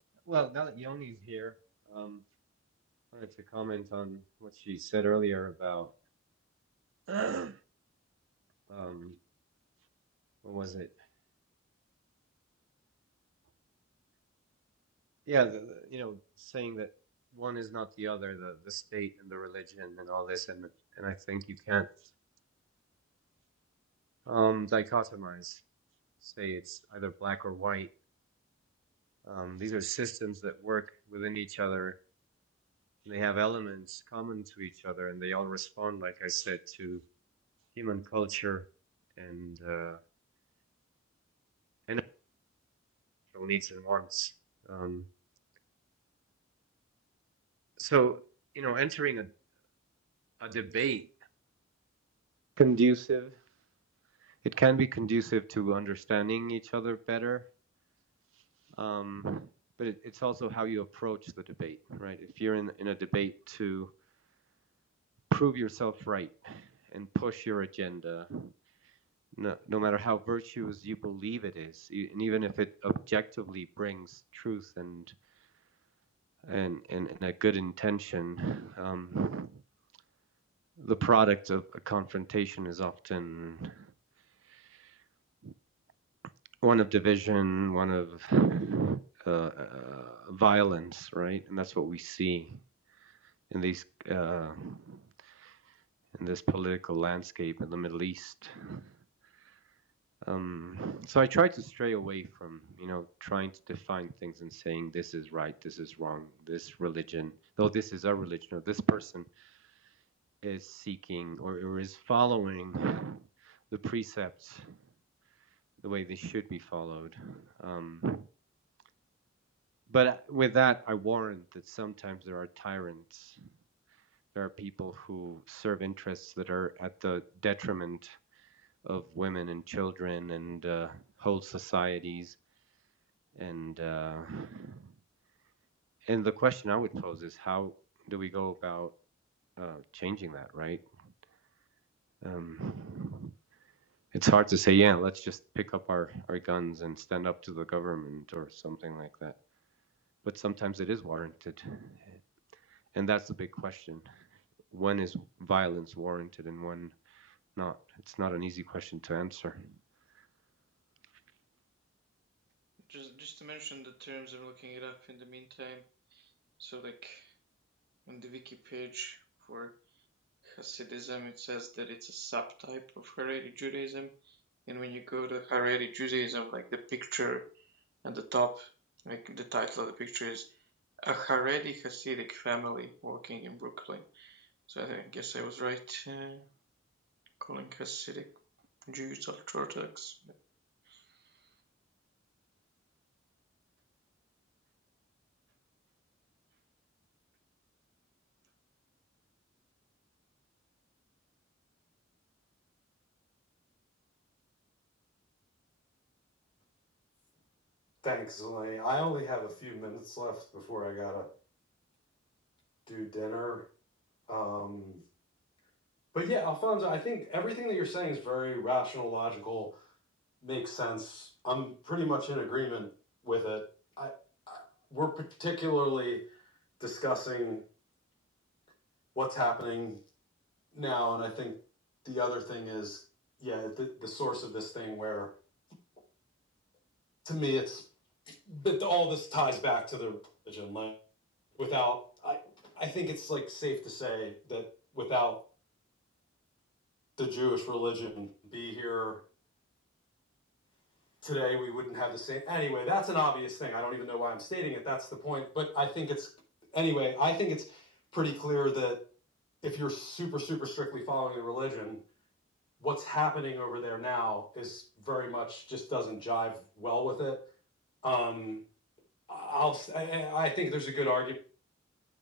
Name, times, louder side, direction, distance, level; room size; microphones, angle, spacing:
voice 1, 0.3-1.5 1.9-2.2 3.1-4.2 4.7-5.9 7.1-7.5 8.7-9.1 10.4-10.9 15.3-16.2 16.5-16.9 17.4-20.7 21.0-21.9 24.3-25.6 26.4-27.9 29.3-30.8 31.1-31.9 33.1-37.0 37.8-38.6 39.2-40.0 41.9-42.0 43.3-44.3 44.7-45.0 47.8-48.2 48.6-49.3 50.4-51.1 52.6-53.3 54.4-57.4 58.8-59.5 59.8-59.9 60.2-61.2 61.6-63.9 65.3-66.6 66.9-68.5 69.4-74.1 74.3-75.0 76.4-79.5 80.8-83.7 85.4-85.5 86.6-89.0 89.2-92.6 93.5-95.0 96.2-98.8 100.3-107.3 107.6-109.2 110.4-113.2 113.8-114.7 115.8-118.2 119.9-123.0 124.4-128.2 128.8-132.3 133.4-134.7 136.1-137.7 138.1-138.9 139.6-140.8 142.2-143.3 144.1-149.3 150.4-151.3 151.6-151.9 153.0-154.0 154.7-156.9 157.6-157.7 158.2-159.6, right 6 dB, 85° right, 0.5 m, -32 dB
voice 2, 162.9-165.8 166.6-167.2 168.1-169.2 169.5-169.7 170.4-174.1 174.7-176.6 176.9-177.4 178.0-178.7 179.0-180.4 181.0-184.3 184.7-186.4 187.4-188.2 188.9-190.1, right 3 dB, 60° right, 1.4 m, -37 dB
voice 3, 208.0-211.3 212.9-213.6 214.3-215.0 216.1-219.7 220.4-222.9 223.2-223.6 224.0-224.1 224.5-224.6 224.9-226.2 226.8-227.6 229.2-230.0 230.7-231.6 232.0-233.0 233.4-235.3 237.3-237.8 238.3-240.2 240.5-240.9 241.6-242.0 242.2-242.4 242.8-244.6 244.9-245.4 247.2-249.2 251.2-256.3 256.7-257.8 258.1-259.0 259.6-262.0 262.8-267.4 268.0-268.6 269.3-271.3, equal, 25° left, 3.9 m, -33 dB
8.9 x 5.5 x 6.2 m
head